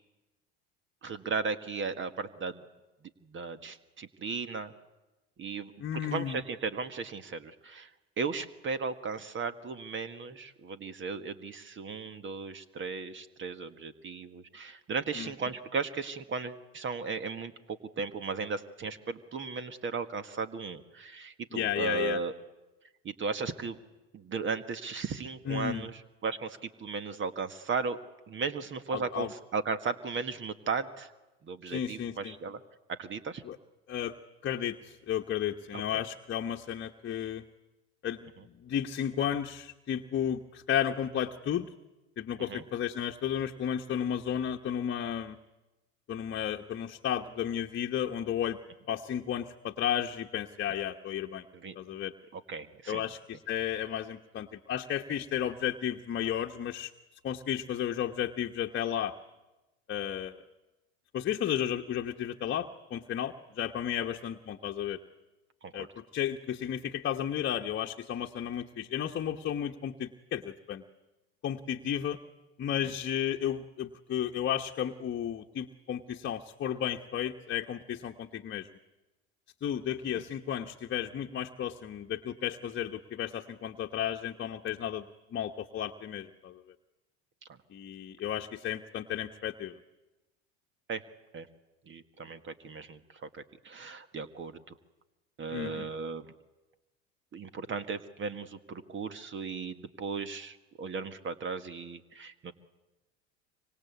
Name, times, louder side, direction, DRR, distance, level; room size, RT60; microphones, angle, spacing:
voice 1, 1.0-2.6 3.2-4.7 5.4-7.9 8.2-22.3 23.0-23.8 24.1-28.0 28.3-31.1 31.4-32.6 32.9-33.4 35.7-36.0 42.4-42.6 51.5-51.7 52.3-53.0 65.6-65.9 80.1-80.2 90.9-91.0 91.3-91.5 91.9-94.7 95.4-96.3 97.3-102.5, right 4 dB, 35° right, 11 dB, 1.7 m, -36 dB
voice 2, 5.8-6.4 15.2-15.3 21.5-22.2 25.5-25.9 28.9-29.3 31.7-32.3 33.4-33.6 33.9-34.1 34.4-37.4 38.0-38.3 38.6-41.7 42.2-45.4 46.1-48.6 48.9-51.4 51.7-52.1 52.9-56.9 57.2-59.1 59.9-60.4 61.1-65.0 65.7-70.8 71.4-72.2 72.6-78.7 79.6-85.1 85.3-86.6 87.7-89.8 95.5-95.9, left 10 dB, 35° left, 3 dB, 1.2 m, -33 dB
25.5 x 25.0 x 8.4 m, 1.1 s
hypercardioid pair, 85°, 33 cm